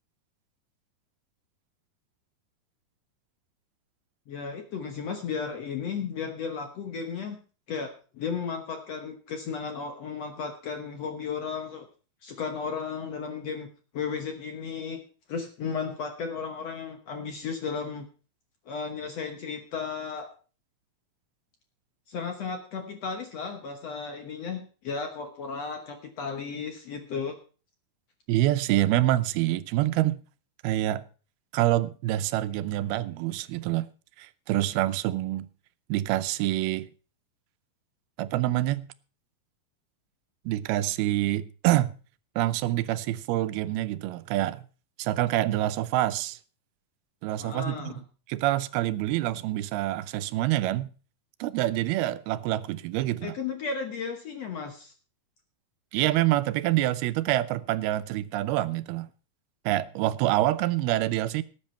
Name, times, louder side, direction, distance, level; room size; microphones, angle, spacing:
voice 1, 4.3-7.4 7.7-11.9 12.2-13.7 13.9-15.0 15.3-18.1 18.7-20.3 22.1-27.4 47.4-48.0 53.2-54.9, left 5 dB, 65° left, 1.7 m, -34 dB
voice 2, 28.3-30.2 30.6-31.0 31.5-33.9 34.2-35.5 35.9-36.9 38.2-38.9 40.5-41.9 42.4-44.6 45.0-46.4 47.2-48.0 48.3-50.9 51.4-53.4 55.9-59.1 59.7-61.4, right 15 dB, 85° right, 2.6 m, -26 dB
18.0 x 8.2 x 4.4 m
omnidirectional pair, 4.3 m